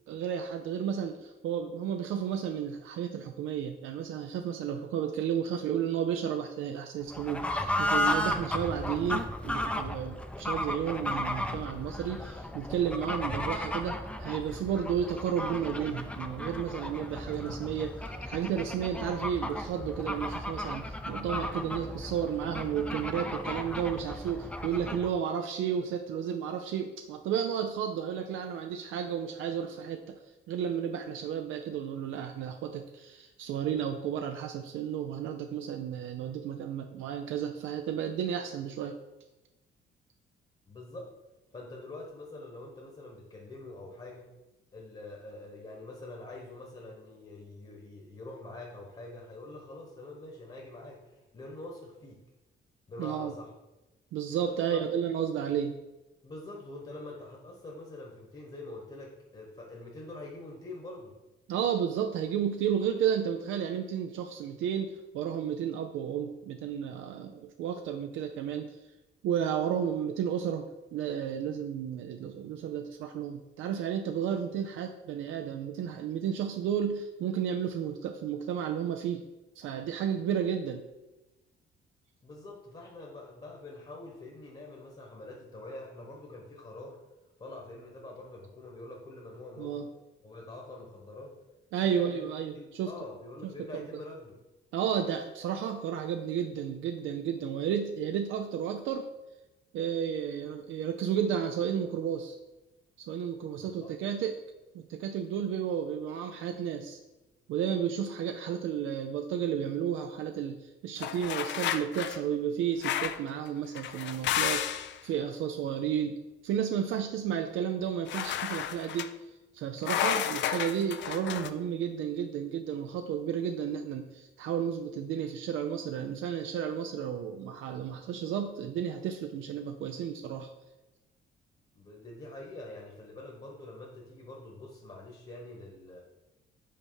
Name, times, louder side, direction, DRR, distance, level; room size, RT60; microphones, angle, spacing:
voice 1, 0.1-30.2 30.5-39.0 53.0-53.3 54.1-55.8 61.5-68.8 69.2-79.2 79.6-80.8 89.6-89.9 91.7-92.9 93.4-93.9 94.7-99.1 99.7-102.4 103.0-104.4 104.7-107.0 107.5-119.1 119.5-130.5, right 8 dB, 85° right, 5 dB, 0.4 m, -32 dB
Fowl / Bird, 7.1-25.1, left 1 dB, 5° left, 0.5 m, -35 dB
voice 2, 40.7-41.1 41.5-44.3 44.7-52.2 52.9-53.5 54.4-54.8 56.2-61.1 82.2-87.0 87.4-89.9 90.2-91.3 91.9-94.4 103.5-103.9 131.7-136.0, left 2 dB, 30° left, -1 dB, 1.2 m, -45 dB
sound 1, 111.0-112.2 112.8-113.3 113.7-115.0 118.1-119.1 119.8-121.5, left 10 dB, 65° left, 0.4 m, -31 dB
5.4 x 3.2 x 5.5 m, 1.0 s
cardioid pair, 90°, 20 cm